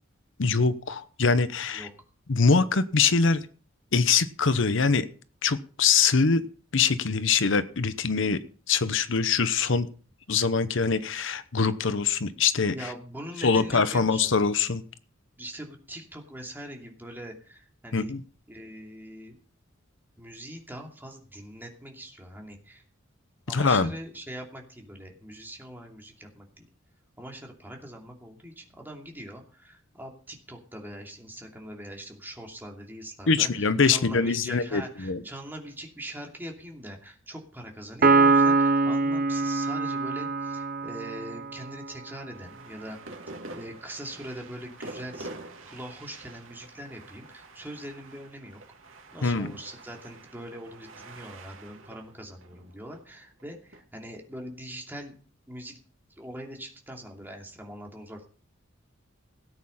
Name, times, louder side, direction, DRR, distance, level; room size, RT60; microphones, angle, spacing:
voice 1, 0.4-1.9 2.3-3.4 3.9-5.1 5.4-6.4 6.7-8.4 8.7-9.9 10.3-12.7 13.4-14.8 17.9-18.2 23.5-23.9 33.3-35.2 49.2-49.5, left 5 dB, 65° left, 13 dB, 0.9 m, -23 dB
voice 2, 12.7-14.4 15.4-18.2 18.5-19.3 20.2-22.8 23.5-26.6 27.2-43.0 43.5-48.6 49.1-55.2 55.5-55.8 56.2-58.3, right 1 dB, 10° right, 1 dB, 2.7 m, -42 dB
Piano, 38.0-41.6, right 3 dB, 45° right, 0.8 m, -23 dB
sound 1, 42.3-53.8, right 2 dB, 75° right, 2.4 m, -46 dB
17.5 x 8.7 x 5.6 m, 0.40 s
head